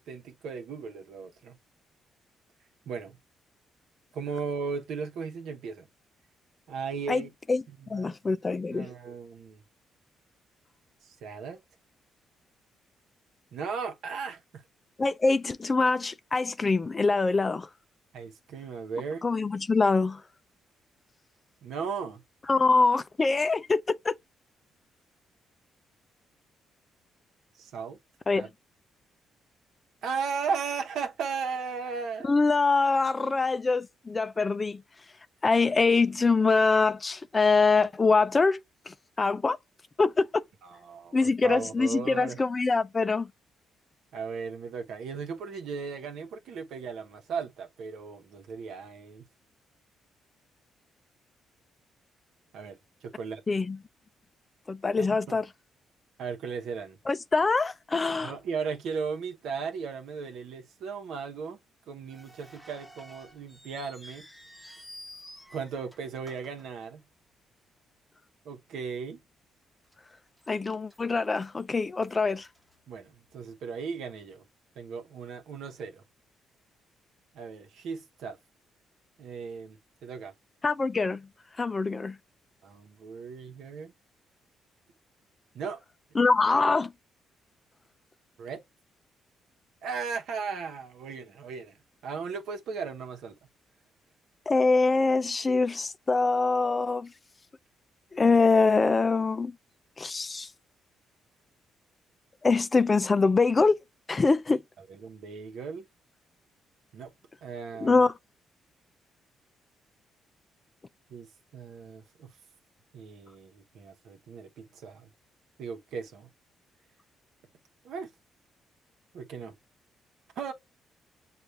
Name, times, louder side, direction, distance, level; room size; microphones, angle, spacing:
voice 1, 0.0-1.6 2.9-3.2 4.1-5.9 6.7-7.3 7.7-8.1 8.7-9.6 11.0-11.6 13.5-14.6 18.1-19.2 21.6-22.2 27.6-28.0 28.3-28.5 30.0-32.3 40.6-42.4 44.1-49.2 52.5-53.4 55.0-55.4 56.2-57.0 58.2-61.6 61.9-64.2 65.5-67.0 68.4-69.2 72.9-74.4 74.8-76.0 77.3-78.4 79.2-79.8 80.0-80.3 82.6-83.9 85.5-85.8 88.4-88.6 89.8-91.7 92.0-93.3 105.0-105.8 106.9-107.1 107.4-108.0 111.1-111.3 111.5-112.3 112.9-115.1 115.6-116.3 117.8-118.1 119.1-119.5 120.4-120.5, right 5 dB, 75° right, 1.0 m, -36 dB
voice 2, 7.9-8.9 15.0-17.7 19.2-20.2 22.5-24.1 28.3-28.5 32.2-34.8 35.4-38.6 38.9-39.6 40.0-40.4 41.1-43.3 53.5-53.8 54.7-55.5 57.1-58.3 70.5-72.5 80.6-81.3 81.6-82.2 86.1-86.9 94.5-97.1 98.1-99.6 100.0-100.5 102.4-103.8 104.1-104.6 107.8-108.1, left 4 dB, 30° left, 0.4 m, -24 dB
sound 1, 62.1-67.4 67.7-67.8 68.5-68.8 69.2-69.3 69.9-70.5 70.9-73.3, left 1 dB, ahead, 1.0 m, -51 dB
6.8 x 2.4 x 3.2 m
cardioid pair, 90°, 0 cm